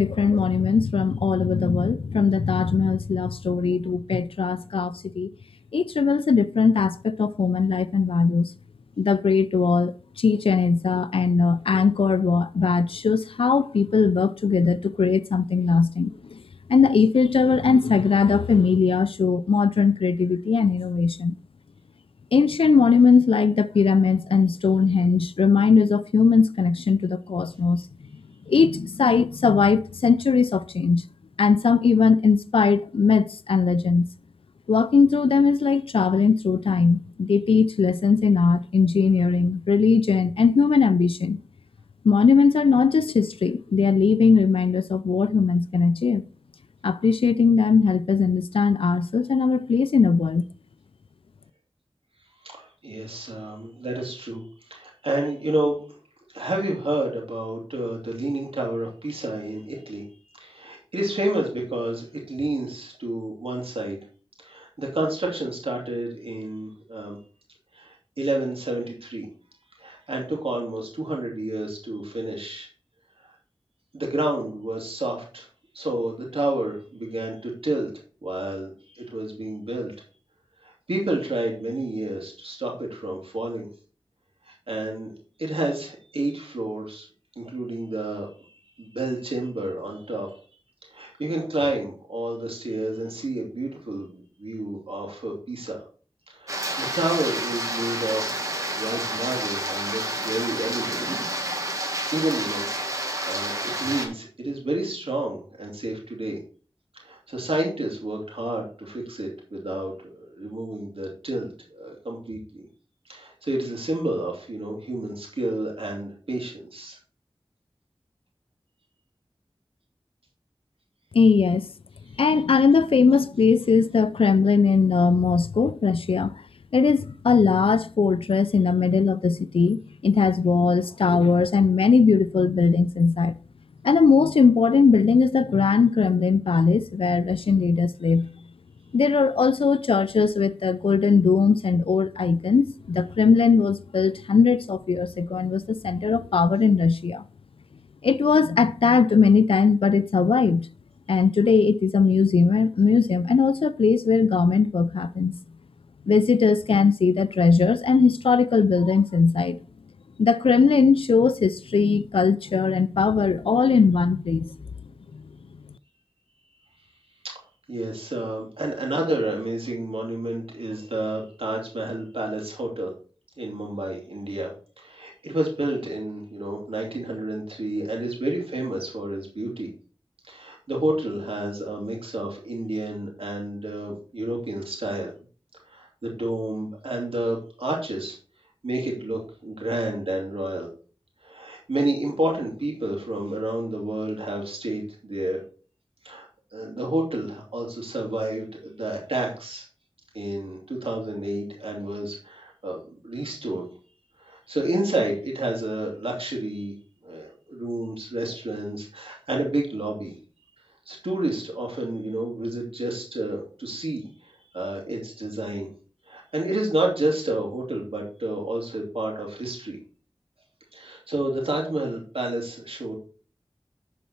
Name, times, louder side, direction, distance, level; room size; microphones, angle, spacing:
voice 1, 0.0-5.3 5.7-8.5 9.0-16.4 16.7-21.3 22.3-27.8 28.5-31.0 31.4-34.1 34.7-41.4 42.0-46.2 46.8-50.4 121.1-121.7 122.2-126.3 126.7-133.4 133.8-138.3 138.9-147.2 148.0-150.7 151.1-155.4 156.1-159.6 160.2-164.5 165.1-165.2, left 5 dB, 80° left, 0.4 m, -20 dB
voice 2, 52.4-55.8 56.3-64.0 64.4-67.2 67.7-69.3 69.8-72.7 73.2-73.3 73.9-75.5 75.7-77.9 78.2-79.9 80.6-83.7 84.4-85.1 85.4-87.1 87.4-90.4 90.9-95.9 96.3-101.1 101.7-102.7 103.2-106.4 106.9-112.7 113.1-117.0 167.2-167.4 167.7-172.9 173.4-179.7 180.3-185.1 185.6-188.2 188.6-190.7 191.2-195.4 196.0-199.6 200.1-203.7 204.2-206.7 207.0-210.1 210.9-215.7 216.1-219.8 220.7-223.0, right 1 dB, 80° right, 2.6 m, -30 dB
sound 1, 96.5-104.1, right 1 dB, 35° right, 1.8 m, -29 dB
11.0 x 4.3 x 4.3 m
wide cardioid pair, 60°, 9 cm